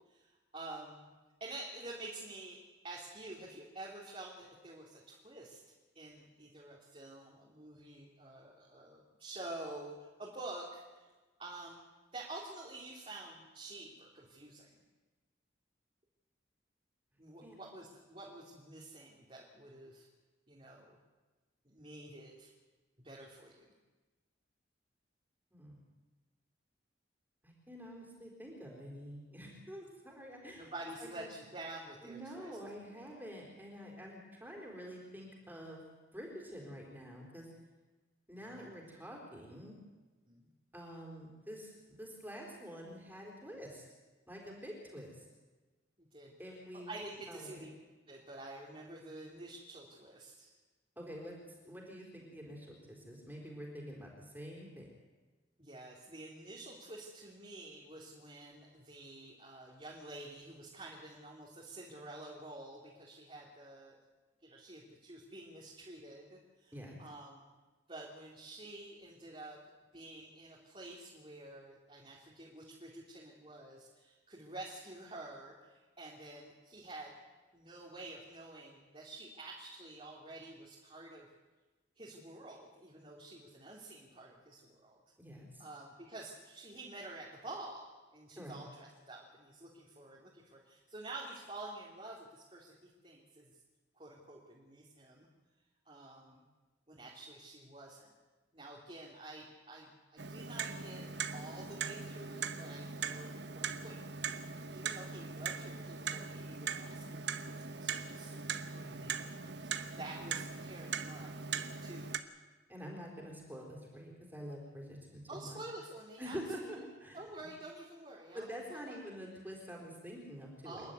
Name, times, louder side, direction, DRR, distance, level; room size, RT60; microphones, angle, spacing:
voice 1, 0.1-1.1 1.4-2.6 2.8-5.6 5.9-11.1 11.4-11.8 12.1-14.8 17.2-20.1 20.5-21.0 21.6-22.5 23.0-23.7 30.5-32.5 38.5-38.7 40.3-40.5 44.9-45.0 46.0-46.3 46.7-47.7 48.1-50.6 55.6-64.0 64.4-66.7 67.0-67.4 67.9-69.6 69.9-77.1 77.5-81.3 81.9-85.0 85.6-87.8 88.1-93.5 94.0-95.3 95.9-96.4 96.9-98.1 98.5-101.1 101.3-104.0 104.7-108.4 109.0-111.4 111.8-112.2 115.3-116.4 117.1-118.9 120.6-120.9, right 2 dB, 30° right, -4 dB, 2.9 m, -49 dB
voice 2, 25.5-25.8 27.4-30.7 31.0-31.3 32.0-35.8 36.1-37.5 38.3-39.8 40.7-43.8 44.3-45.3 46.4-46.9 47.3-47.7 51.0-51.4 51.6-54.9 66.7-67.0 85.2-85.7 88.4-88.6 108.7-109.0 112.7-115.6 116.2-117.5 118.3-120.9, equal, 10° right, -1 dB, 4.0 m, -47 dB
Clock, 100.2-112.2, right 6 dB, 60° right, 1.1 m, -40 dB
27.5 x 11.5 x 9.4 m, 1.2 s
head